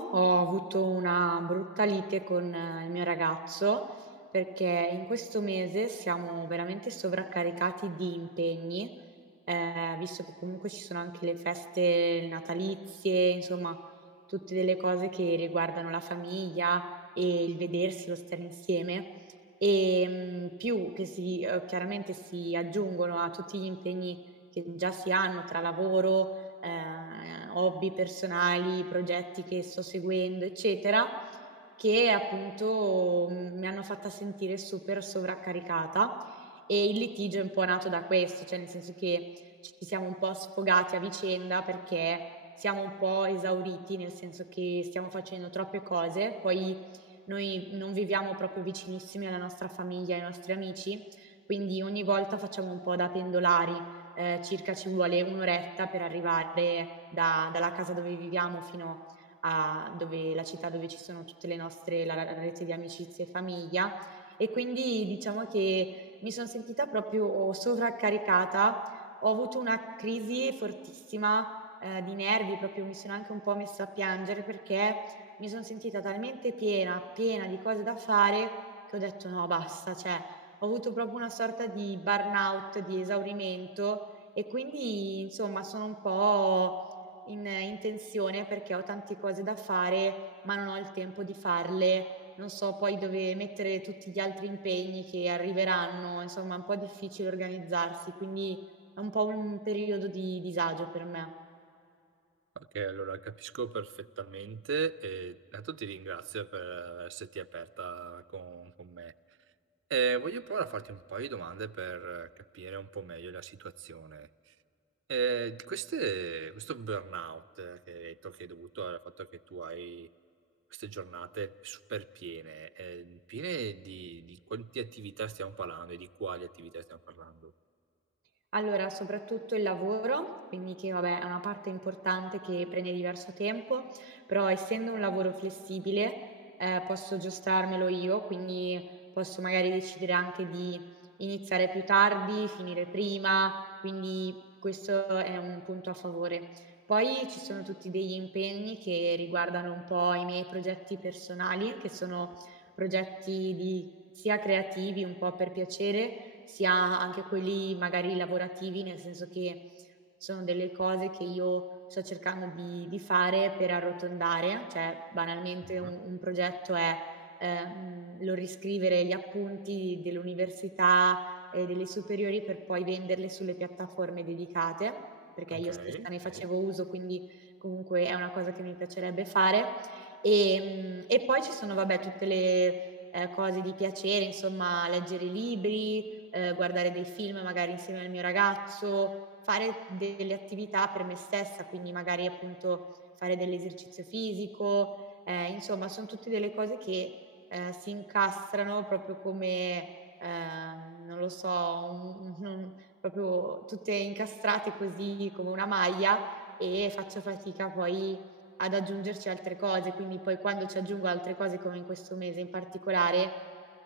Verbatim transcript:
Ho avuto una brutta lite con il mio ragazzo perché in questo mese siamo veramente sovraccaricati di impegni, ehm, visto che comunque ci sono anche le feste natalizie, insomma tutte delle cose che riguardano la famiglia e il vedersi, lo stare insieme. Ehm, più che si uhm, chiaramente si aggiungono a tutti gli impegni che già si hanno tra lavoro, ehm, hobby personali, progetti che sto seguendo, eccetera, che appunto, mhmm, mi hanno fatta sentire super sovraccaricata e il litigio è un po' nato da questo, cioè nel senso che ci siamo un po' sfogati a vicenda perché siamo un po' esauriti, nel senso che stiamo facendo troppe cose, poi noi non viviamo proprio vicinissimi alla nostra famiglia, ai nostri amici, quindi ogni volta facciamo un po' da pendolari, ehm, circa ci vuole un' oretta per arrivare da dalla casa dove viviamo fino a dove la città dove ci sono tutte le nostre la la rete di amicizie e famiglia, e quindi diciamo che mi son sentita proprio sovraccaricata. Ho avuto una crisi fortissima, ehm, di nervi, proprio mi sono anche un po' messa a piangere perché mi son sentita talmente piena, piena di cose da fare che ho detto: "No basta", cioè ho avuto proprio una sorta di burnout, di esaurimento e quindi insomma sono un po' in in tensione perché ho tante cose da fare, ma non ho il tempo di farle. Non so poi dove mettere tutti gli altri impegni che arriveranno, insomma è un po' difficile organizzarsi, quindi è un po' un periodo di disagio per me. Okay, allora capisco perfettamente e intanto ti ringrazio per esserti aperta con con me. Ehm, voglio provare a farti un paio di domande per capire un po' meglio la situazione. Ehm, di queste questo burnout che hai detto che è dovuto al fatto che tu hai queste giornate super piene, ehm, piene di di quanti attività stiamo parlando e di quali attività stiamo parlando? Allora, soprattutto il lavoro, quindi che vabbè è una parte importante che prende diverso tempo, però essendo un lavoro flessibile, ehm, posso aggiustarmelo io, quindi posso magari decidere anche di iniziare più tardi, finire prima, quindi questo è un punto a favore. Poi ci sono tutti degli impegni che riguardano un po' i miei progetti personali, che sono progetti di sia creativi, un po' per piacere, sia anche quelli magari lavorativi, nel senso che sono delle cose che io sto cercando di di fare per arrotondare, cioè banalmente Mh-mh. un un progetto è, ehm, lo riscrivere gli appunti dell'università e delle superiori per poi venderle sulle piattaforme dedicate, perché io stessa Okay, ne sì. facevo uso, quindi comunque è una cosa che mi piacerebbe fare. Ehm, e poi ci sono vabbè tutte le, ehm, cose di piacere, insomma leggere libri, ehm, guardare dei film magari insieme al mio ragazzo, fare delle attività per me stessa, quindi magari appunto fare dell'esercizio fisico, ehm, insomma son tutte delle cose che, ehm, si incastrano proprio come, ehm, non lo so, un un proprio tutte incastrate così come una maglia e faccio fatica poi ad aggiungerci altre cose, quindi poi quando ci aggiungo altre cose, come in questo mese in particolare,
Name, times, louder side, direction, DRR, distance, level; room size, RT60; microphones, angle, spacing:
voice 1, 0.0-3.8 4.3-8.9 9.5-13.8 14.3-16.9 17.2-19.0 19.6-24.2 24.6-26.3 26.6-31.2 31.8-36.1 36.7-39.2 39.8-42.2 42.6-46.8 47.3-53.8 54.2-56.9 57.1-59.0 59.4-63.1 63.3-63.9 64.4-65.9 66.2-68.8 69.2-70.7 71.1-71.5 71.8-75.0 75.4-78.5 78.9-80.2 80.6-84.0 84.4-86.7 87.3-90.1 90.4-92.0 92.4-98.6 99.0-101.3 128.5-136.1 136.6-138.8 139.2-140.8 141.2-143.5 143.8-144.3 144.6-146.4 146.9-153.9 154.2-156.1 156.5-159.6 160.2-161.6 161.9-167.0 167.4-170.5 170.8-175.0 175.4-175.8 176.0-177.2 177.6-182.7 183.1-186.0 186.3-189.1 189.5-192.8 193.2-194.9 195.3-197.1 197.5-199.8 200.2-202.7 203.0-206.3 206.6-208.2 208.6-213.3, right 3 dB, 50° right, 9 dB, 0.6 m, -31 dB
voice 2, 102.6-109.1 109.9-112.3 112.5-114.3 115.1-120.1 120.7-127.5 165.6-165.9 175.5-176.5, right 6 dB, 90° right, 16 dB, 0.5 m, -37 dB
29.5 x 14.5 x 7.9 m, 2.5 s
head